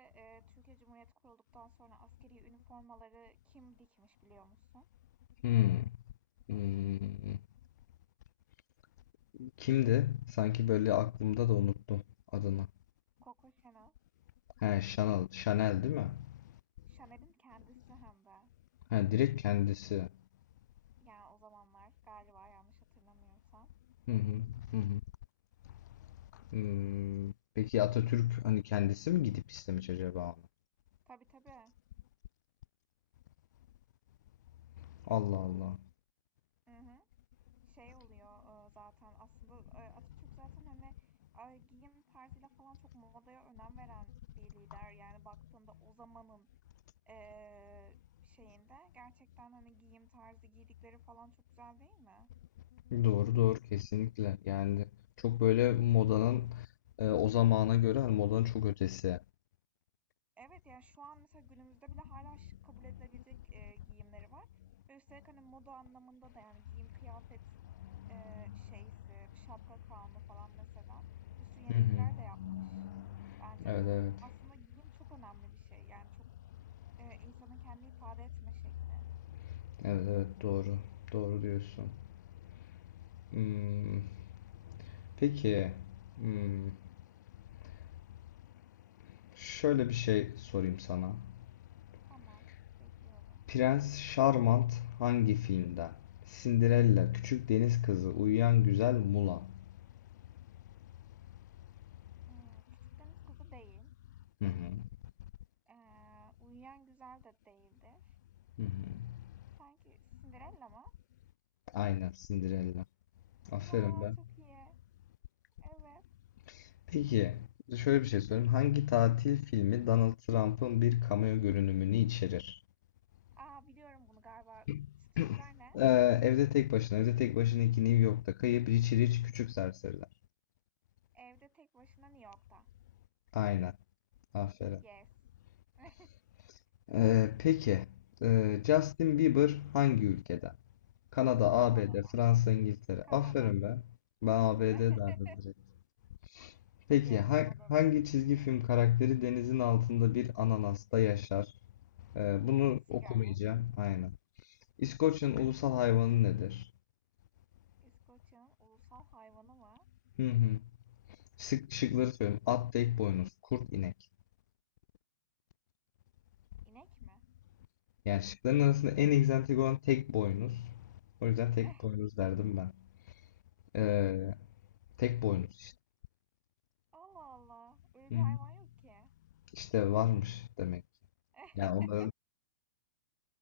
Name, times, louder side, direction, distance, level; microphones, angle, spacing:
voice 1, 0.0-4.9 13.2-13.9 16.9-18.5 21.0-23.7 31.1-31.7 36.7-37.1 37.7-46.5 47.1-48.0 48.2-52.3 60.4-64.5 64.9-67.4 68.1-71.0 71.4-72.9 73.4-76.2 77.0-79.0 92.1-92.5 92.8-93.5 102.3-102.6 103.0-103.9 105.7-108.2 109.6-110.9 113.6-114.1 114.4-114.8 115.6-116.0 123.4-124.7 125.0-125.8 131.1-132.7 134.8-135.1 135.8-136.1 141.6-142.1 143.0-143.5 144.7-145.4 146.3-146.5 147.0-147.9 148.3-148.5 152.9-153.4 157.8-159.8 166.7-167.2 171.6-171.9 173.8-174.2 176.9-179.1 181.3-182.1, right 6 dB, 10° right, 7.1 m, -58 dB
voice 2, 5.4-5.9 6.5-7.4 9.4-12.0 12.3-12.7 14.6-16.2 18.9-20.1 24.1-25.0 26.5-30.3 35.1-35.8 52.9-54.9 55.2-56.7 57.0-59.2 68.0-68.4 71.7-72.1 72.4-73.4 73.7-74.2 79.8-80.8 81.1-82.0 83.3-84.1 85.2-85.9 86.2-86.8 89.3-91.3 93.5-96.0 96.3-99.5 104.4-104.8 108.6-109.2 111.7-112.8 113.5-114.2 116.5-122.6 124.7-124.9 125.2-125.4 125.7-130.1 133.3-133.7 134.3-134.8 136.9-137.9 138.2-140.5 141.1-143.8 144.2-145.1 146.3-146.5 146.9-151.5 152.1-154.1 154.8-156.7 160.2-160.6 161.4-163.9 168.1-170.7 171.2-172.7 173.7-174.4 175.0-175.7 178.1-178.4 179.5-180.8 181.6-182.1, left 13 dB, 60° left, 0.4 m, -30 dB
hypercardioid pair, 150°, 11 cm